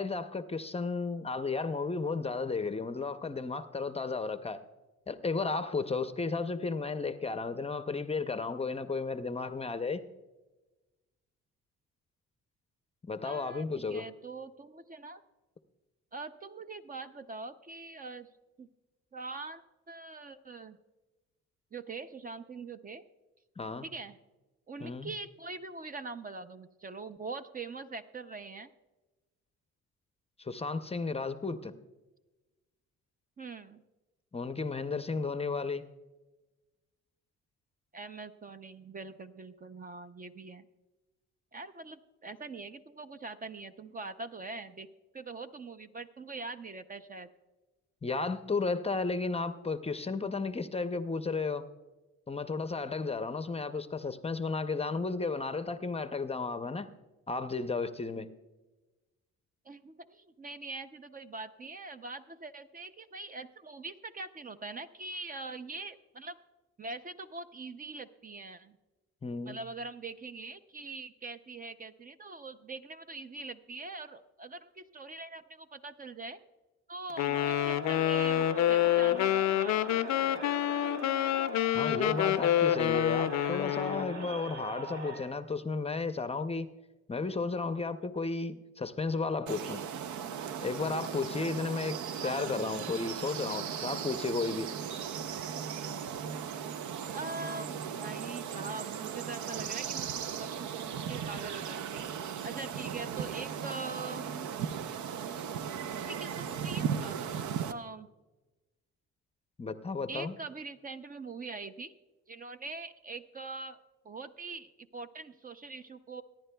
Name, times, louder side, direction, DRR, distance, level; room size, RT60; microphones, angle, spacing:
voice 1, 0.0-4.6 5.1-10.0 13.1-14.0 23.6-23.8 24.8-25.1 30.4-31.7 34.3-35.8 48.0-51.6 52.3-56.9 57.3-58.3 69.2-69.6 81.7-86.7 87.1-89.8 90.6-94.7 109.6-110.3, left 4 dB, 20° left, 10 dB, 0.6 m, -33 dB
voice 2, 13.2-15.2 16.1-18.3 18.6-18.7 19.1-19.6 19.9-20.8 21.7-23.0 23.8-24.2 24.7-28.7 33.4-33.8 37.9-40.7 41.5-44.9 45.1-47.3 59.6-66.4 66.8-68.8 69.5-76.4 76.9-80.4 92.2-92.9 97.1-102.0 102.4-104.5 105.9-108.1 110.1-111.9 112.3-113.8 114.0-116.2, right 3 dB, 30° right, 10 dB, 0.5 m, -43 dB
Wind instrument woodwind instrument, 77.2-84.1, left 12 dB, 65° left, 0.5 m, -28 dB
Crowd, 77.2-85.4, right 3 dB, 55° right, 2.6 m, -41 dB
sound 1, 89.5-107.7, right 7 dB, 70° right, 0.6 m, -37 dB
23.5 x 10.5 x 2.2 m, 1.1 s
cardioid pair, 90°, 30 cm